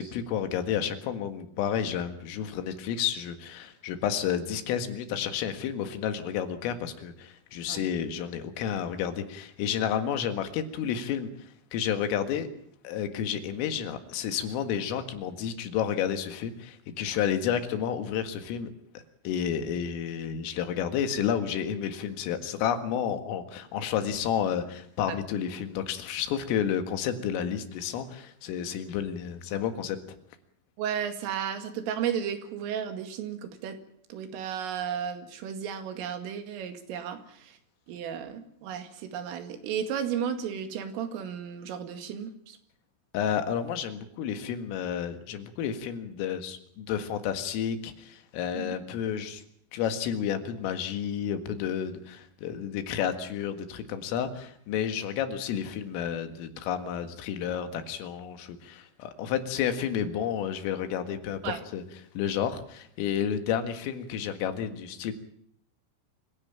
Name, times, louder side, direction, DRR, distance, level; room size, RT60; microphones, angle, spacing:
voice 1, 0.0-12.5 12.8-18.7 19.3-30.0 43.1-49.4 49.7-61.8 62.2-65.1, left 8 dB, 85° left, 8 dB, 4.4 m, -31 dB
voice 2, 30.8-33.8 34.1-37.6 37.9-42.6 48.5-48.8 61.4-61.6, right 8 dB, 85° right, 7 dB, 4.8 m, -34 dB
25.5 x 16.5 x 8.9 m, 0.69 s
omnidirectional pair, 5.7 m